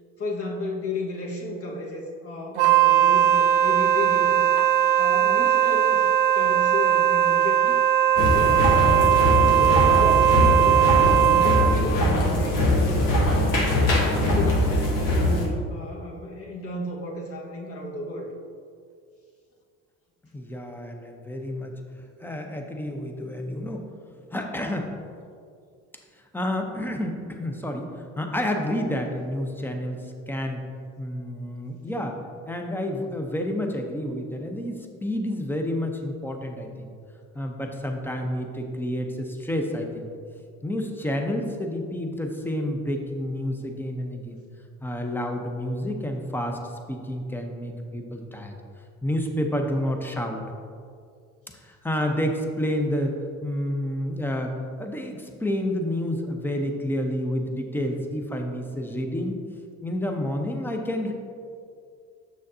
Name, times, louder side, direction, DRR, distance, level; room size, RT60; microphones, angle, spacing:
voice 1, 0.2-4.4 5.0-7.8 8.2-14.7 15.1-18.3, left 2 dB, 40° left, -3 dB, 1.6 m, -34 dB
Wind instrument woodwind instrument, 2.5-11.8, right 10 dB, 80° right, 0.5 m, -19 dB
sound 1, 8.1-15.5, left 1 dB, 60° left, 1.5 m, -22 dB
voice 2, 20.3-21.7 22.2-23.9 24.3-24.9 26.3-30.6 31.0-32.2 32.5-36.9 37.3-40.1 40.6-44.4 44.8-46.6 46.9-48.5 49.0-50.4 51.6-53.1 53.4-59.4 59.8-61.1, left 1 dB, 5° left, 3 dB, 0.8 m, -29 dB
6.6 x 6.3 x 2.8 m, 2.3 s
supercardioid pair, 75°, 36 cm